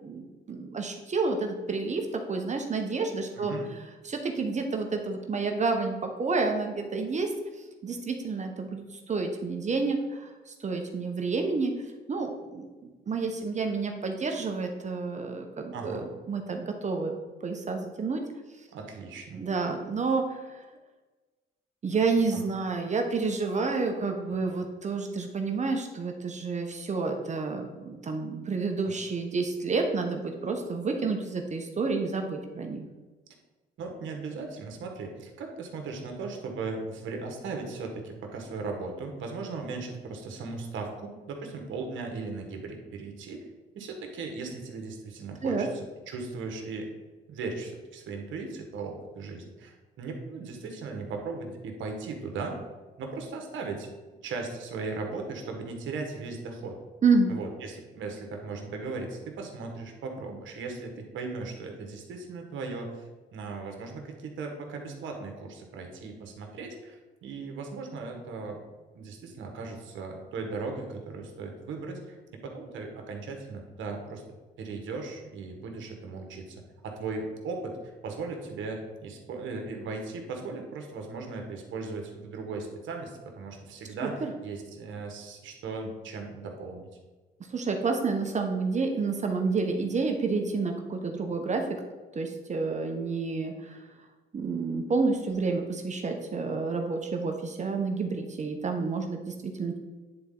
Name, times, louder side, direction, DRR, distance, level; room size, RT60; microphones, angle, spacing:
voice 1, 0.0-3.5 4.0-7.3 7.6-11.7 12.1-17.2 17.4-18.2 19.3-20.6 21.8-32.8 45.4-45.7 57.0-57.3 84.0-84.3 87.5-91.7 92.1-93.8 94.3-99.8, right 4 dB, 35° right, 4 dB, 0.9 m, -29 dB
voice 2, 3.3-3.7 15.7-16.1 18.7-19.4 22.3-22.6 28.8-28.9 33.8-43.4 43.7-46.9 47.3-52.6 53.0-53.9 54.2-56.8 57.3-63.0 63.3-68.6 68.9-72.2 72.4-74.2 74.6-77.8 78.0-86.9, right 4 dB, 80° right, 3 dB, 1.4 m, -37 dB
9.7 x 4.1 x 3.8 m, 1.3 s
cardioid pair, 90°, 20 cm